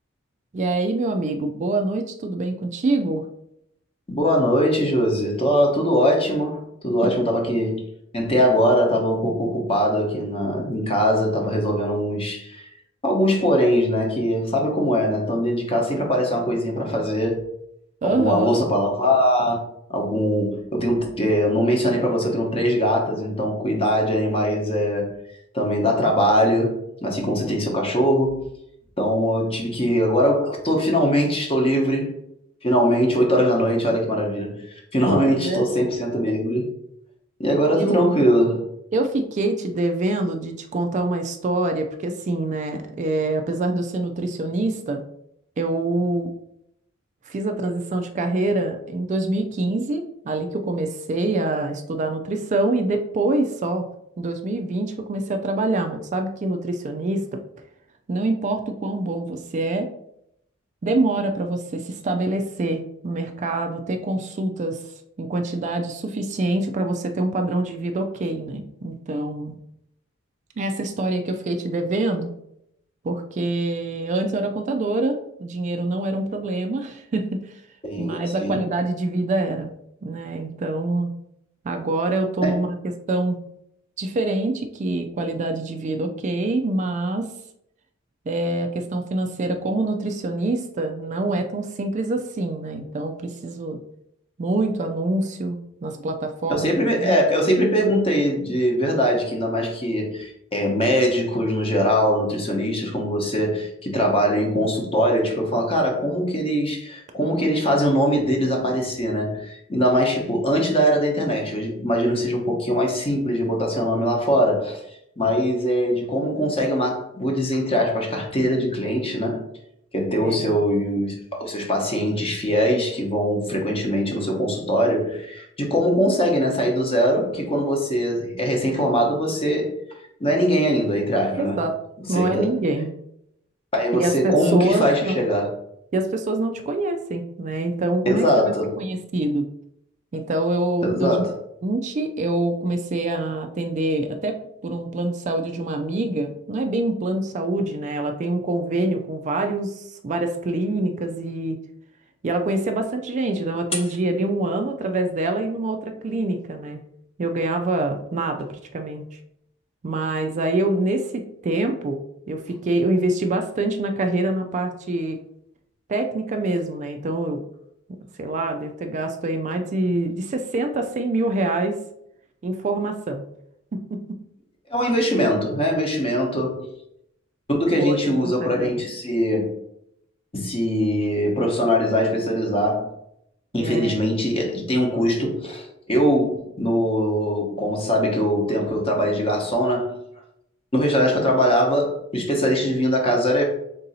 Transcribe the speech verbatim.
E aí, meu amigo, boa noite, tudo bem contigo? Boa noite, Josi. Tô tudo ótimo, tudo ótimo. Tava aqui, entrei agora, tava um pouco ocupado aqui na, em casa, tava resolvendo uns, alguns poréns, né? Que sabe como é, né? Então, dentro de casa sempre aparece uma coisinha para fazer, alguma louça Aham. para lavar, algum. Eu tenho, eh, eu não mencionei para você, eu tenho três gatas, então cuidar de animais é, também dá trabalho, assim como você tem seu cachorro. Então, eu tive que. Agora eu tô, finalmente estou livre. Finalmente, oito horas da noite, olha que maravilha. Finalmente estou Olha, cem por cento livre. E agora eu tô eu, tranquilo. eu fiquei te devendo de te contar uma história, porque assim, né, é, apesar de eu ser nutricionista, eu fiz a transição de carreira em dois mil e quinze, ali que eu comecei a estudar nutrição, e depois só, em dois mil e vinte, que eu comecei a trabalhar. Mas sabe que nutricionista, não importa o quão bom você é, demora para você se estabelecer no mercado, ter consultas em quantidade suficiente para você ter um padrão de vida ok, né? Então, essa história que eu fiquei te devendo, porque antes eu era contadora, o dinheiro não era um problema, Sim, mas a sim. qualidade de vida era, né? Então, agora eu estou numa É, questão diferente, que qualidade de vida ok, mas é, a questão financeira como nutricionista não é tão simples assim, né? Então, eu preciso muito anúncio nas Eu plataformas. sempre, é, eu sempre perguntei de verdade, que ainda mais que é, médicos no geral, nutricionistas como você, que trabalham em consultório, tipo, eu falo, cara, como que eles, como que eles fazem o nome deles aparecer, né? Ainda mais, tipo, antes da era da internet. Hoje imagino que seja um pouquinho mais simples de botar seu nome lá fora, mas é de como consegue uma, vou dizer entre aspas, carteira de cliente, né? Que é ter os É, seus, os seus pacientes fiéis que vão frequentemente no seu consultório, de como consegue, né, sair do zero, que quando você é recém-formado, você não é ninguém ainda, entre aspas, né? exato, não é Você, ninguém. aí E as você, como que pessoas faz para não, chegar? e as pessoas não te conhecem, né? Então, como é que você vai ser Exato, conhecido? Então, eu, em exato. dois mil e vinte, eu comecei a atender, até por um plano de saúde de uma amiga, não é bem um plano de saúde, né? Ela tem um convênio com vários, várias clínicas e, e ela conhecia bastante gente, então eu atendia ali um ano através dela e numa outra clínica, né? Eu ganhava nada praticamente. Mas aí eu, nesse tempo, eu fiquei, eu investi bastante na carreira na parte técnica mesmo, né? Então, eu, sei lá, devo ter gasto aí mais de, de sessenta a cem mil reais em formação. É um investimento, né? Investimento. Tudo que a Foi gente usa para a gente completamente. se, se profissionalizar, especializar, infelizmente, é- tem um custo. Eu, no, como sabe que o tempo que eu trabalhei de garçom, né? No restaurante que eu trabalhava, o especialista de vinho da casa era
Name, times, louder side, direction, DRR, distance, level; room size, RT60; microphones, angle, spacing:
voice 1, 0.5-3.2 7.0-7.1 18.0-18.6 27.4-27.7 35.1-35.7 37.7-38.0 38.9-45.0 45.6-46.3 47.3-53.8 54.2-57.2 58.1-59.9 60.8-64.8 65.2-69.6 70.6-72.3 73.0-77.4 78.0-79.7 80.0-81.1 81.6-82.8 83.1-83.4 84.0-87.3 88.3-93.8 94.4-97.2 120.2-120.6 131.4-131.7 132.1-132.9 133.9-135.2 135.9-139.5 140.1-141.2 141.6-144.4 144.6-151.6 152.2-156.8 157.2-159.0 159.8-162.0 162.3-165.2 165.9-167.4 168.2-171.8 172.4-173.2 173.7-174.2 177.8-178.8 183.6-184.0, right 2 dB, 35° right, 5 dB, 0.3 m, -25 dB
voice 2, 4.1-7.8 8.1-12.7 13.0-17.4 18.0-19.6 19.9-25.1 25.5-28.5 29.0-32.1 32.6-36.7 37.4-38.6 77.8-78.6 82.4-82.6 96.5-114.8 115.2-119.4 119.9-129.7 130.2-131.6 132.1-132.5 133.7-135.5 138.0-138.8 140.8-141.3 174.7-176.7 177.5-179.6 180.3-182.9 183.5-190.0 190.7-193.4, equal, 25° left, 1 dB, 0.8 m, -21 dB
3.7 x 2.7 x 4.0 m, 0.76 s
head